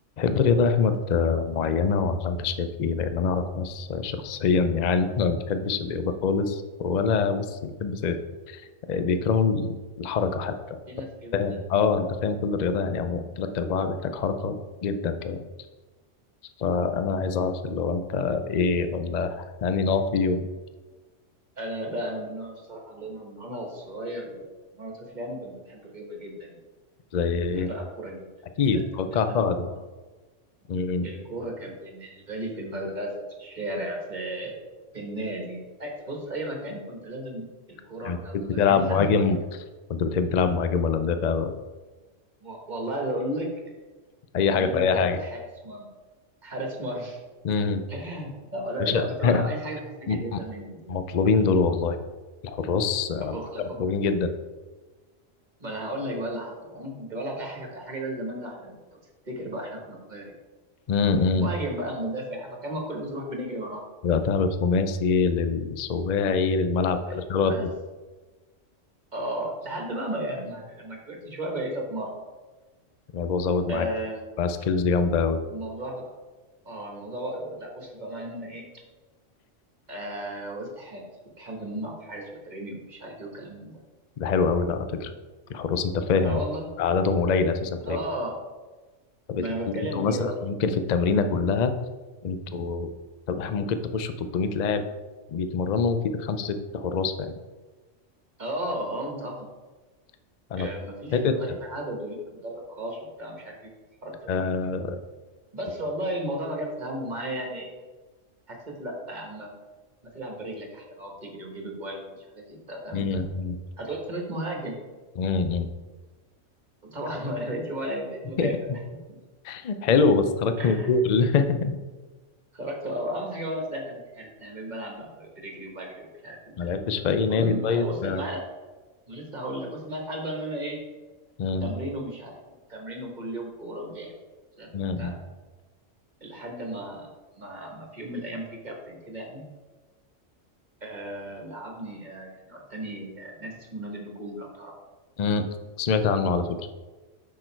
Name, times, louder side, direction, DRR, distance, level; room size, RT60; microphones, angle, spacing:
voice 1, 0.2-8.2 8.5-8.6 8.9-10.8 11.3-15.4 16.6-20.5 27.1-27.7 28.6-29.7 30.7-31.1 38.0-39.4 39.9-41.5 44.3-45.2 47.4-47.8 48.8-49.4 50.1-50.4 50.9-52.0 52.4-53.3 53.8-54.3 60.9-61.5 64.0-67.7 73.1-73.9 74.4-75.4 84.2-85.1 85.5-86.4 86.8-88.0 89.3-89.4 89.9-91.7 92.2-92.9 93.3-94.8 95.3-97.4 100.5-100.7 101.1-101.3 104.3-105.0 112.9-113.6 115.2-115.7 118.4-118.5 119.4-121.8 126.6-128.2 131.4-131.7 134.7-135.1 145.2-145.4 145.8-146.4, left 5 dB, 50° left, 9 dB, 0.5 m, -25 dB
voice 2, 10.9-11.6 21.6-24.4 24.8-26.6 27.5-28.3 28.7-28.8 29.1-29.7 31.0-33.1 33.4-34.5 34.9-39.2 42.4-43.7 44.5-45.9 46.4-47.2 47.9-51.0 53.2-53.8 55.6-58.8 59.3-60.3 61.4-63.8 66.8-67.2 67.5-67.7 69.1-72.1 73.7-74.2 75.5-76.2 76.6-78.6 79.9-81.1 81.4-83.8 86.2-86.7 87.8-88.3 89.4-90.4 98.4-99.5 100.5-103.7 104.0-104.5 105.5-107.7 108.5-109.6 110.1-113.2 113.8-114.8 116.8-118.5 119.1-119.2 120.6-120.9 122.5-126.7 127.3-128.4 129.1-130.8 131.6-132.4 132.7-134.1 134.6-134.7 135.0-135.1 136.2-137.1 137.3-139.4 140.8-144.7, right 1 dB, 35° right, 0 dB, 1.6 m, -34 dB
6.5 x 6.1 x 4.5 m, 1.3 s
omnidirectional pair, 1.3 m